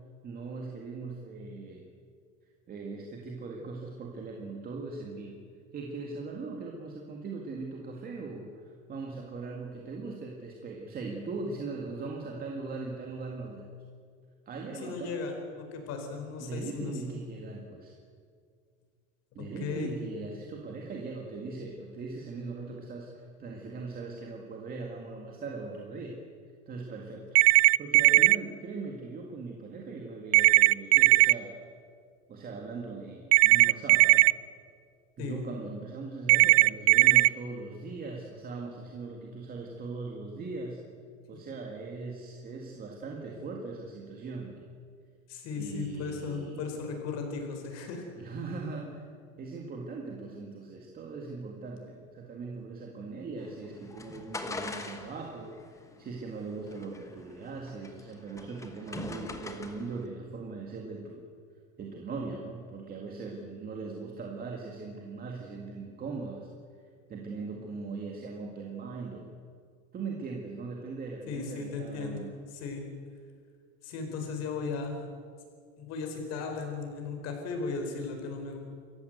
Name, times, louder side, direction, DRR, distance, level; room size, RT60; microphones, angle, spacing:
voice 1, 0.2-1.9 2.7-5.4 5.7-13.6 14.5-15.2 16.4-17.9 19.3-26.2 26.7-27.2 27.8-31.6 32.3-34.2 35.2-40.8 41.3-44.6 45.5-46.8 48.2-49.1 49.4-55.6 56.0-61.2 61.8-66.5 66.8-66.9 67.1-69.3 69.9-72.3, right 3 dB, 20° right, 0 dB, 2.0 m, -40 dB
voice 2, 14.7-17.2 19.6-19.9 35.2-35.4 45.3-48.0 71.3-72.2 72.5-72.8 73.8-75.0 75.8-78.6, left 4 dB, 40° left, 3 dB, 4.6 m, -36 dB
sound 1, 27.4-28.4 30.3-31.3 33.3-34.3 36.3-37.3, right 25 dB, 60° right, 0.5 m, -19 dB
sound 2, 53.4-60.0, left 3 dB, 10° left, 1.1 m, -43 dB
27.5 x 14.5 x 8.0 m, 2.1 s
supercardioid pair, 165°, 40 cm